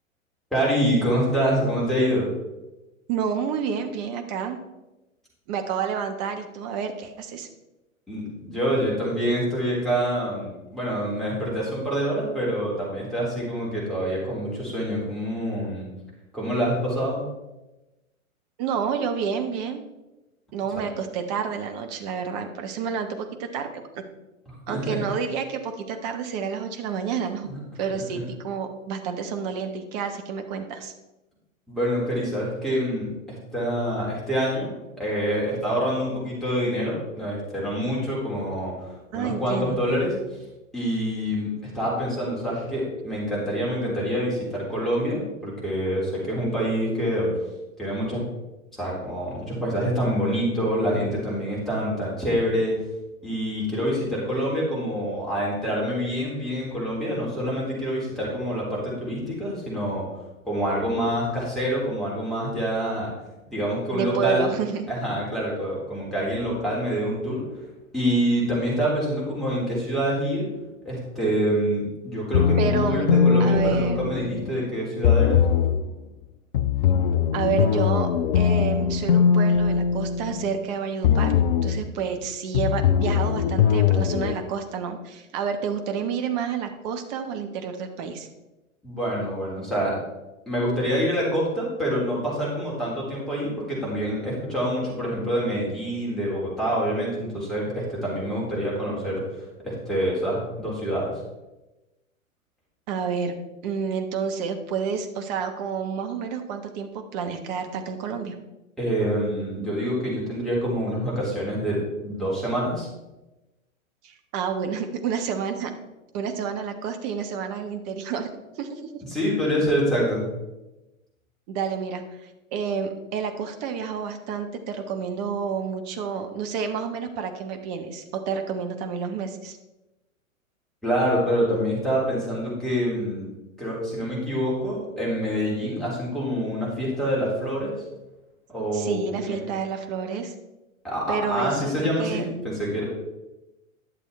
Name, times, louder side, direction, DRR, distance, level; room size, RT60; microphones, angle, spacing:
voice 1, 0.5-2.3 8.1-15.9 16.3-17.3 20.7-20.8 24.5-25.1 27.4-27.6 28.1-28.2 31.7-33.1 33.5-34.7 35.0-40.1 40.7-47.3 47.8-48.2 48.7-52.7 53.2-60.1 60.5-63.1 63.4-64.4 64.9-67.4 67.9-70.4 70.9-75.4 88.8-90.0 90.5-101.1 108.8-112.9 119.1-120.2 130.8-133.3 133.6-137.7 138.5-139.4 140.8-142.8, equal, ahead, -6 dB, 3.5 m, -26 dB
voice 2, 3.1-4.6 5.5-7.5 18.6-19.8 20.5-23.7 24.7-27.5 27.8-30.9 39.1-39.8 63.9-64.8 72.6-73.1 73.4-74.0 77.3-78.1 78.3-81.4 81.6-88.3 102.9-103.4 103.6-108.3 114.0-115.7 116.1-118.3 118.6-118.9 121.5-129.6 138.7-140.3 141.1-142.3, right 6 dB, 30° right, 6 dB, 1.1 m, -29 dB
sound 1, 72.3-74.6 75.0-75.9 76.5-80.7 81.0-81.9 82.5-84.3, left 7 dB, 40° left, 0.6 m, -21 dB
11.0 x 6.8 x 4.3 m, 1.0 s
figure-of-eight pair, 110°, 41 cm